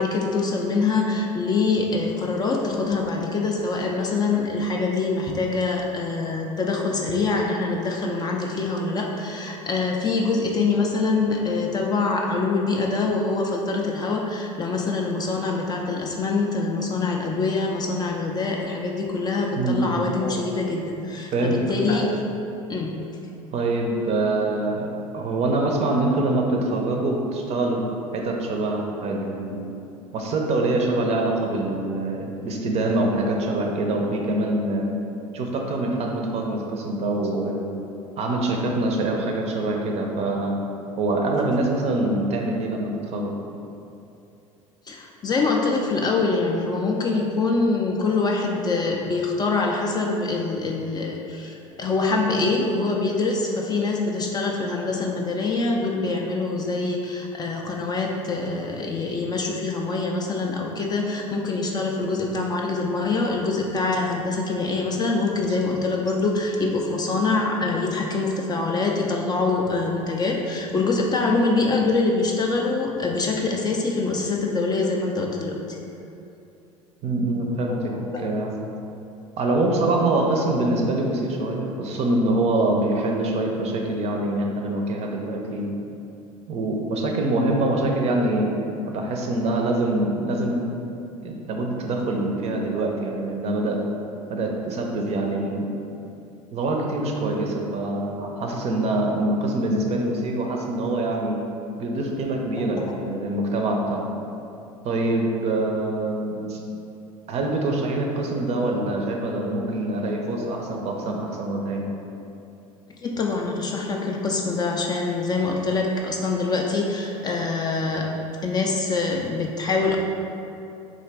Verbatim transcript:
كده توصل منها لقرارات تاخدها بعد كده، سواء مثلًا الحاجة دي محتاجة آآ تدخُّل سريع إن إحنا نتدخّل ونعدِّل فيها والّا لأ. آآ في جزء تاني مثلًا آآ تبع علوم البيئة ده وهو فلترة الهوا، لو مثلًا المصانع بتاعة الأسمنت، مصانع الأدوية، مصانع الغذاء، الحاجات دي كلّها بتطلّع إمم. عوادم شديدة جدًا، فهمتِك فبالتالي معاكِ. إمم. طيب آه، هو أنا باسمع إن أنتم لمّا بتتخرّجوا بتشتغلوا في حِتَت شبه مؤسسات دولية شبه ليها علاقة بالاستدامة وحاجات شبه كده، وفي كمان شُفت أكتر من حد متخرّج من القسم ده وعامل شركات ناشئة وحاجات شبه كده، فهو أغلب الناس مثلًا بتعمل إيه لمّا تتخرّج؟ زي ما قُلت لك في الأول يعني هو ممكن يكون كل واحد بيختار على حسب ال ال هو حَب إيه وهو بيدرس، ففي ناس بتشتغل في الهندسة المدنية، دول بيعملوا زي آآ قنوات آه، ي يمشّوا فيها مَيّة مثلًا أو كده، ممكن يشتغلوا في الجزء بتاع معالجة المَيّة، الجزء بتاع الهندسة الكيميائية مثلًا ممكن زي ما قُلت لك برضه يبقوا في مصانع آآ يتحكموا في تفاعلات، يطلّعوا آآ منتجات، والجزء بتاع علوم البيئة دول اللي بيشتغلوا آآ بشكل أساسي في المؤسسات الدولية زي ما أنت قُلت دلوقتي. إمم، إمم، فهمتِك. على العموم بصراحة هو قسم بالنسبة لي مثير شوية، خصوصًا إن هو بيحل شوية مشاكل يعني إحنا بنواجهها دلوقتي، ومشاكل مهمة ومشاكل يعني باحس إنها لازم لازم لابد التدخُّل فيها دلوقتي يعني، لإنها بدأ بدأت تسبب يعني ظواهر كتير مش كويسة، فحاسس إن إن القسم بالنسبة لي مثير، وحاسس إن هو يعني بيضيف قيمة كبيرة لل للمجتمع بتاعنا. طيب آمم، هل بترشحي لي القسم ده والّا شايفة أنا ممكن ألاقي فرصة أحسن في أقسام أحسن والّا إيه؟ أكيد طبعًا أرشّح لك القسم ده عشان زي ما قُلت لك أصلًا دلوقتي آآ الناس بتحاول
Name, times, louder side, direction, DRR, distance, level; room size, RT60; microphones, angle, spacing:
voice 1, 0.0-22.2 22.7-23.0 44.9-75.8 77.7-78.3 102.8-102.9 113.0-118.1 118.4-120.0, left 3 dB, 25° left, 0 dB, 0.3 m, -24 dB
voice 2, 19.6-20.1 21.3-21.9 23.5-27.8 28.1-29.6 30.1-34.9 35.3-37.6 38.2-40.5 41.0-43.3 65.5-65.6 77.0-77.9 78.2-78.5 79.4-85.7 86.5-88.6 88.9-90.6 91.2-93.8 94.3-95.7 96.5-101.4 101.8-104.1 104.8-106.6 107.3-111.8, right 2 dB, 35° right, 1 dB, 0.5 m, -24 dB
3.8 x 2.5 x 3.4 m, 2.8 s
figure-of-eight pair, 70°, 18 cm